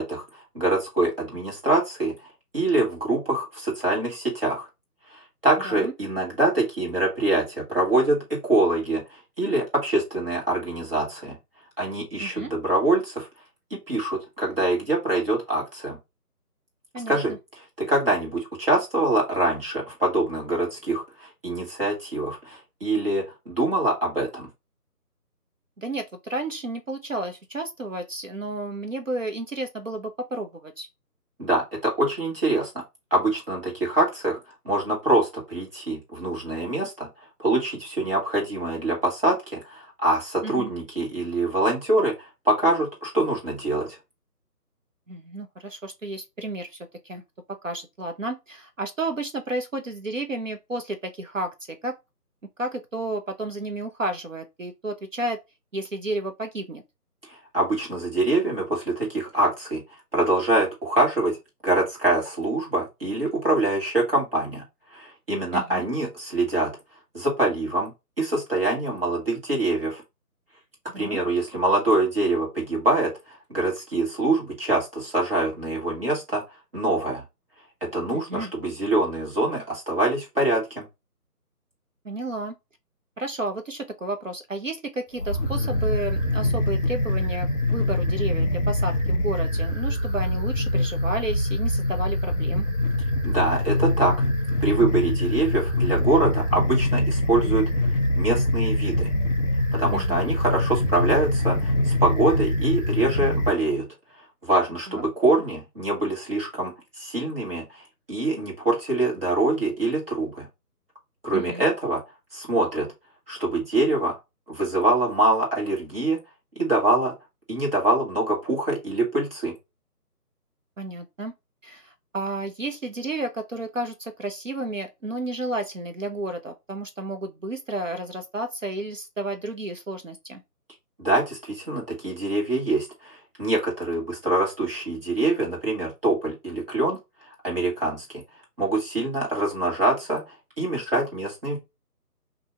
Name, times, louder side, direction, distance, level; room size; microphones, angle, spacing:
voice 1, 0.0-2.1 2.5-4.7 5.4-11.4 11.8-13.3 13.9-16.0 17.1-17.3 17.8-24.5 31.4-32.7 33.1-34.4 34.6-37.1 37.4-44.0 57.5-59.8 60.1-61.4 61.6-64.6 64.9-66.7 67.1-67.9 68.2-70.0 70.9-76.4 76.7-77.2 77.8-80.8 93.2-94.1 94.6-97.6 98.2-99.1 99.7-103.9 104.4-107.6 108.1-110.5 111.2-112.0 112.3-112.9 113.3-114.1 114.5-116.2 116.5-117.1 117.5-119.5 131.0-137.0 137.4-138.1 138.6-140.2 140.6-141.6, right 2 dB, 35° right, 1.6 m, -24 dB
voice 2, 12.2-12.5 16.9-17.4 25.8-30.9 40.4-40.7 45.1-46.8 47.0-47.2 47.5-52.0 52.6-55.4 55.7-56.8 65.5-65.9 70.9-71.2 78.1-78.5 82.0-82.5 83.2-92.6 99.9-100.2 104.9-105.0 111.3-111.7 120.8-121.3 121.6-130.4, right 2 dB, 55° right, 0.6 m, -32 dB
sound 1, 85.1-103.5, left 1 dB, 45° left, 1.1 m, -24 dB
2.7 x 2.7 x 4.1 m
figure-of-eight pair, 175°, 47 cm